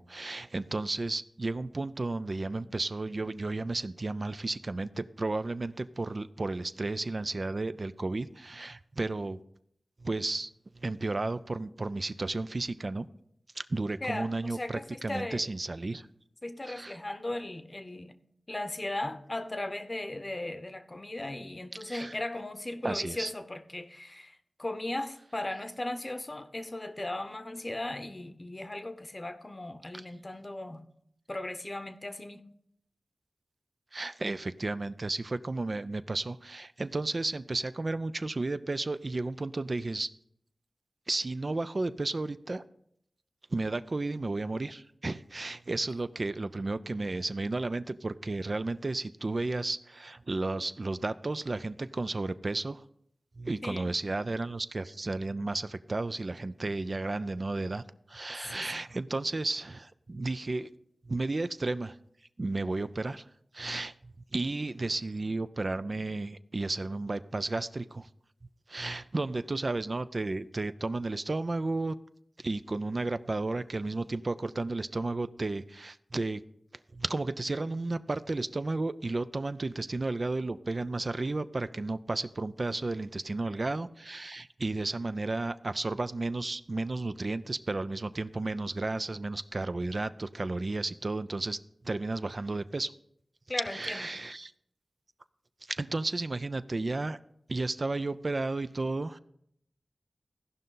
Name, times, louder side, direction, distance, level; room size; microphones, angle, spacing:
voice 1, 0.0-9.4 10.0-10.5 10.8-13.1 13.6-16.1 16.7-17.0 21.8-22.2 22.8-23.3 33.9-40.1 41.1-42.6 43.5-52.8 53.4-60.7 61.1-62.0 62.4-63.2 63.5-68.1 68.7-71.9 72.4-76.4 76.9-91.6 91.8-92.9 93.7-94.5 95.7-97.2 97.5-99.2, right 2 dB, 50° right, 0.4 m, -33 dB
voice 2, 14.0-15.4 16.4-18.1 18.5-30.9 31.3-32.4 53.6-53.9 58.4-58.8 93.5-94.1, left 1 dB, 35° left, 0.8 m, -37 dB
16.0 x 5.4 x 3.9 m
cardioid pair, 45°, 0 cm